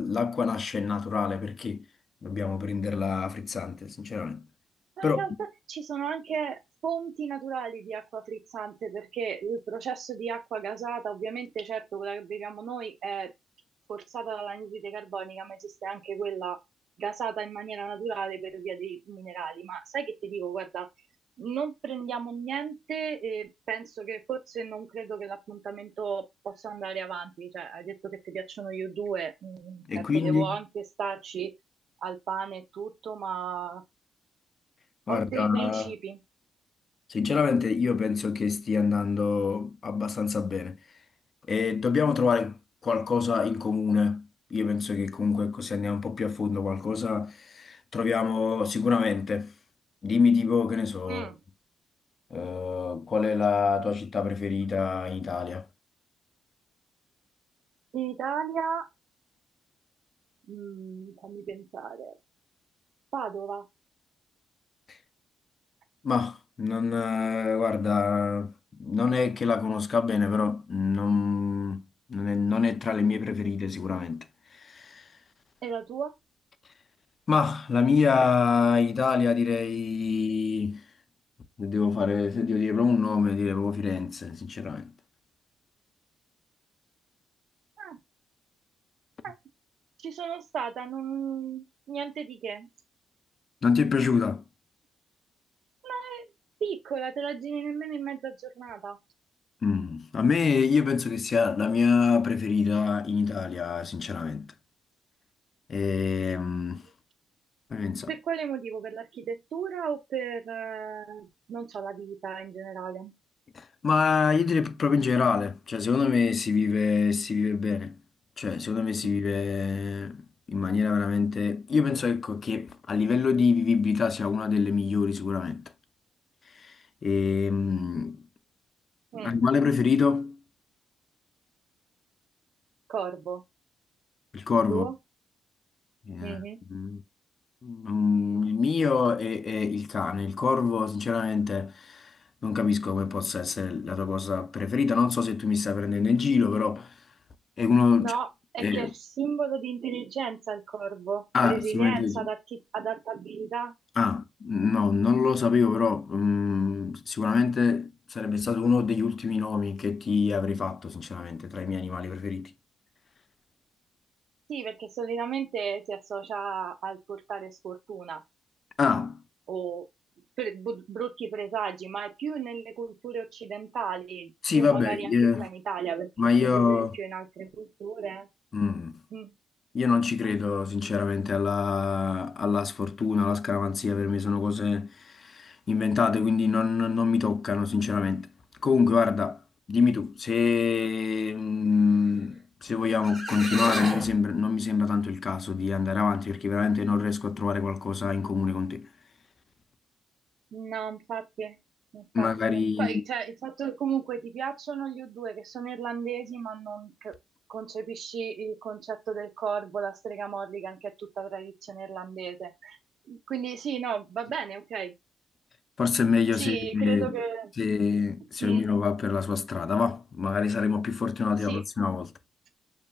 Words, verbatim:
L'acqua nasce naturale perché dobbiamo prenderla frizzante, sinceramente. Ma in Però realtà ci sono anche fonti naturali di acqua frizzante perché il processo di acqua gasata, ovviamente certo quella che beviamo noi è forzata dall'anidride carbonica, ma esiste anche quella gasata in maniera naturale per via dei minerali. Ma sai che ti dico, guarda, non prendiamo niente e penso che forse non credo che l'appuntamento possa andare avanti. Cioè, hai detto che ti piacciono gli U due, mm, e ecco, devo quindi, anche starci al pane e tutto, ma oltre i guarda, principi. sinceramente io penso che stia andando abbastanza bene e dobbiamo trovare qualcosa in comune. Io penso che comunque se andiamo un po' più a fondo qualcosa troviamo sicuramente. Dimmi tipo, che ne so, Mm. eh, qual è la tua città preferita in Italia? In Italia, mm, fammi pensare, Padova. Ma non, eh, guarda, non è che la conosca bene, però non, non è, non è tra le mie preferite sicuramente. E la tua? Ma la mia Italia direi, se devo fare, se devo dire proprio un nome, direi proprio Firenze, sinceramente. Ah, ah, ci sono stata, non... niente di che. Non ti è piaciuta? Ma è piccola, te la giri nemmeno in mezza giornata. Mm. A me, io penso che sia la mia preferita in Italia, sinceramente. Ehm, pensa. Per quale motivo? Per l'architettura o per, eh, non so, la vita in generale? Ma io direi proprio in generale, cioè secondo me si vive, si vive bene, cioè secondo me si vive in maniera veramente... Io penso ecco, che a livello di vivibilità sia una delle migliori sicuramente. Ehm, Mm, animale preferito? Corvo. Il Il corvo. tuo? Eh, Mhm. mm, mm, il mio è, è il cane, il corvo sinceramente non capisco come possa essere la tua cosa preferita, non so se tu mi stai prendendo in giro, però è uno... cioè, No, è che è è- simbolo di intelligenza il corvo, Ah, sicuramente resilienza, sì. adatti- adattabilità. Ah, no, non lo sapevo, però mm, sicuramente sarebbe stato uno degli ultimi nomi che ti avrei fatto, sinceramente, tra i miei animali preferiti. Sì, perché solitamente si associa al portare sfortuna Ah, o pre- bu- brutti presagi, ma è più nelle culture occidentali sì, o vabbè, magari anche qua eh, in Italia, ma perché per io, esempio in altre culture... mm, Mm. io non ci credo, sinceramente, alla, alla sfortuna, alla scaramanzia, per me sono cose inventate, quindi non, non mi toccano, sinceramente. Comunque, guarda, dimmi tu, se, mm, se vogliamo continuare, non mi sembra, non mi sembra tanto il caso di andare avanti, perché veramente non riesco a trovare qualcosa in comune con te. No, infatti, infatti. Poi, Magari... cioè, il fatto che comunque ti piacciono gli U due che sono irlandesi, ma non c- concepisci il concetto del corvo, la strega morrigan, che è tutta tradizione irlandese. Quindi sì, no, va bene, ok. Forse è meglio se, Sì, credo che... se, se Mm, ognuno va per la sua strada, va? Magari saremo più fortunati la sì, prossima volta.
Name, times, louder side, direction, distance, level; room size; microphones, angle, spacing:
voice 1, 0.0-1.8 2.2-4.4 5.0-5.2 29.9-30.6 35.1-35.9 37.1-40.8 41.5-42.6 42.8-49.5 50.0-51.3 52.3-55.6 66.0-68.5 68.8-71.8 72.1-74.2 74.7-75.0 77.3-80.8 81.6-84.9 93.6-94.4 99.6-104.5 105.7-106.9 107.7-108.1 113.6-118.0 118.4-125.6 127.0-128.2 129.2-130.4 134.3-134.9 136.1-136.4 136.7-137.0 137.6-142.1 142.4-146.9 147.6-148.1 148.6-148.9 151.3-152.3 154.0-162.5 168.8-169.2 174.4-175.5 176.2-177.0 178.5-178.9 179.7-184.9 185.2-188.3 188.6-189.4 189.7-198.9 202.1-203.0 215.8-217.1 217.6-222.1, left 5 dB, 45° left, 0.4 m, -26 dB
voice 2, 5.0-13.3 13.9-16.6 17.0-20.9 21.4-31.5 32.0-33.8 35.1-36.2 51.1-51.3 57.9-58.9 60.5-62.1 63.1-63.7 75.6-76.1 87.8-88.0 89.2-89.3 90.0-92.7 95.8-96.3 96.6-99.0 108.1-113.1 129.1-129.4 132.9-133.4 134.7-134.9 136.2-136.6 147.9-148.3 148.5-148.9 149.2-153.7 164.5-168.2 169.5-169.8 170.4-178.3 179.1-179.3 200.5-201.6 201.9-207.2 207.5-212.8 213.1-214.9 216.3-217.5 218.4-218.6 221.5-221.6, right 7 dB, 65° right, 0.6 m, -34 dB
sound 1, 192.7-192.8 193.0-194.1, right 1 dB, 25° right, 2.1 m, -31 dB
6.4 x 2.6 x 2.3 m
cardioid pair, 90°, 0 cm